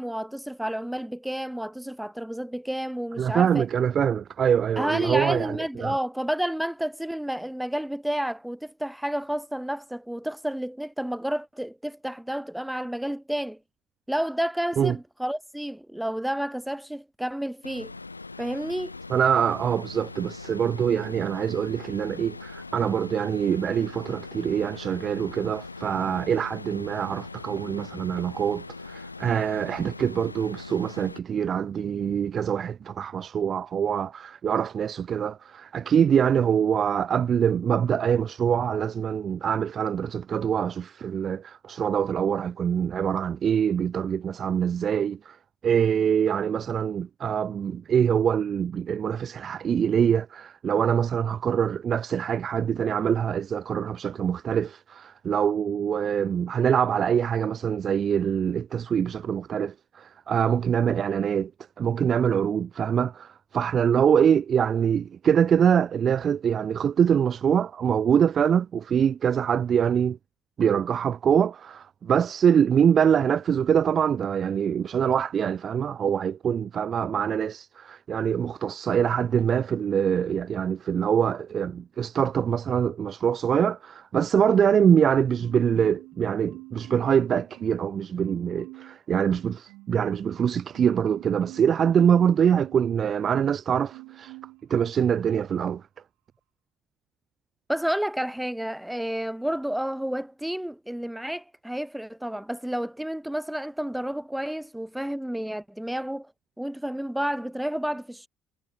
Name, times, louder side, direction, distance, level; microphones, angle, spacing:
voice 1, 0.0-3.7 4.8-13.6 14.1-17.9 18.4-18.9 97.7-106.3 106.6-108.3, right 1 dB, 5° right, 1.5 m, -30 dB
voice 2, 3.2-6.0 14.8-15.0 19.1-45.4 45.6-61.5 61.8-70.2 70.6-94.4 94.7-95.9, right 8 dB, 40° right, 0.4 m, -24 dB
sound 1, 17.6-31.2, left 3 dB, 85° left, 0.8 m, -41 dB
Marimba xylophone, 85.4-86.2 86.5-87.9 88.3-89.0 89.4-93.5 93.9-94.6 95.0-95.2, right 23 dB, 60° right, 3.5 m, -46 dB
figure-of-eight pair, 55°, 0 cm